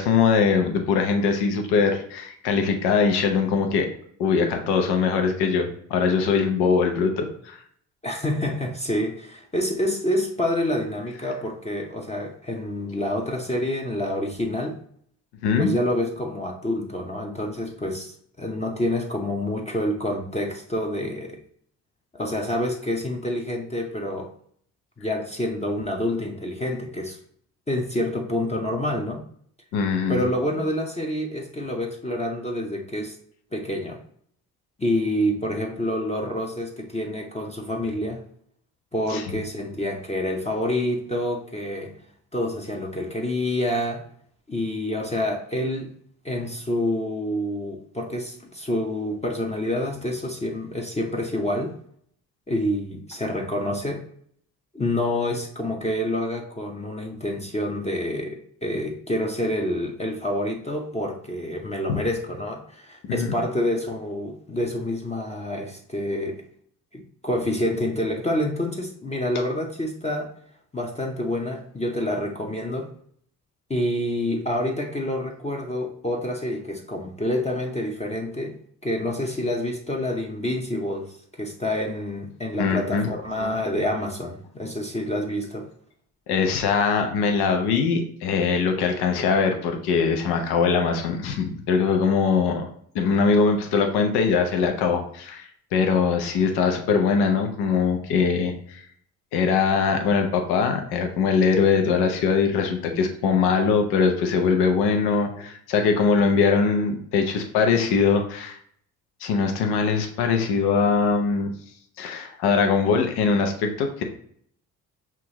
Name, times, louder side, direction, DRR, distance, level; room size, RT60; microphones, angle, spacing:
voice 1, 0.0-3.9 4.2-7.6 15.4-15.7 29.7-30.2 39.1-39.2 61.9-62.0 63.1-63.4 82.6-83.1 86.3-92.6 92.9-98.8 99.3-108.6 109.2-111.5 112.0-114.0, left 5 dB, 85° left, 4 dB, 0.7 m, -22 dB
voice 2, 8.0-14.8 15.6-21.4 22.1-24.3 25.0-27.2 27.7-29.2 30.1-33.2 33.5-34.0 34.8-38.2 38.9-41.9 42.3-44.0 44.5-45.9 46.2-51.8 52.5-54.1 54.7-66.4 66.9-70.3 70.7-72.9 73.7-78.6 78.8-85.7, left 1 dB, 20° left, 0 dB, 0.6 m, -27 dB
6.0 x 2.4 x 2.8 m, 0.64 s
supercardioid pair, 65°, 38 cm